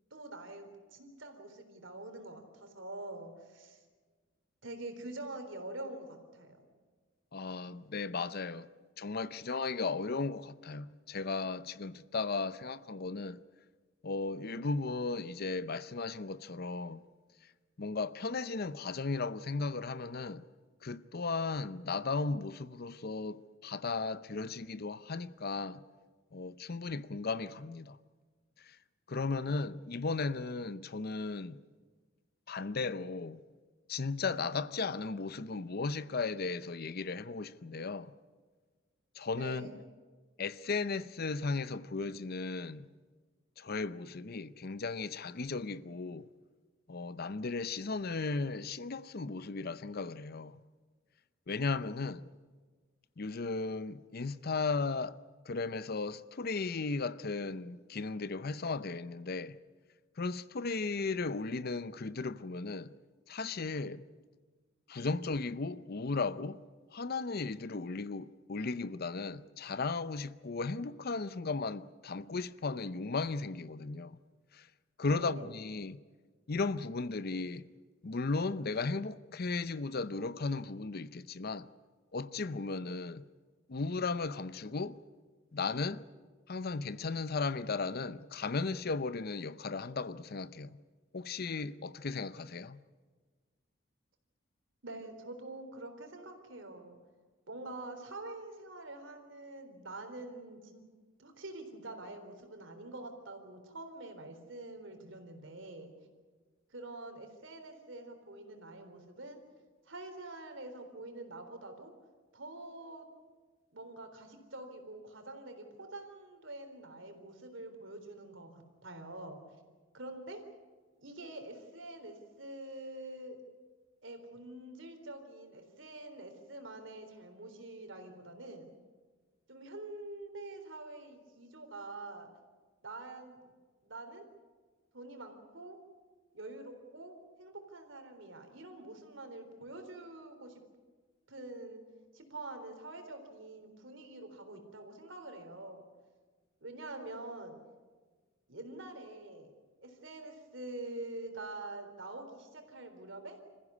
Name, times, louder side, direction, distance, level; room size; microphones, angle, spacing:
voice 1, 0.1-3.8 4.6-6.6 39.3-39.7 75.1-75.5 94.8-97.0 97.5-100.8 101.2-105.9 106.7-109.4 109.9-111.9 112.3-113.1 113.7-119.4 119.9-120.4 121.0-123.4 124.0-128.7 129.5-132.3 132.8-133.4 133.8-134.3 134.9-135.8 136.3-140.6 141.3-141.8 142.1-145.9 146.6-147.6 148.5-149.5 149.8-153.4, right 2 dB, 70° right, 3.8 m, -46 dB
voice 2, 7.3-8.7 9.0-13.4 14.0-17.0 17.8-20.4 20.8-25.8 26.3-28.0 28.6-28.8 29.1-31.6 32.5-33.4 33.9-38.1 39.2-39.7 40.4-42.9 43.6-46.3 46.9-50.6 51.5-52.3 53.2-55.2 55.5-59.6 60.2-62.9 63.3-64.1 64.9-66.6 66.9-74.2 74.5-74.7 75.0-76.0 76.5-77.7 78.0-81.7 82.1-83.2 83.7-85.0 85.5-86.0 86.5-90.7 91.1-92.8, left 4 dB, 50° left, 0.7 m, -36 dB
26.5 x 15.0 x 9.7 m
head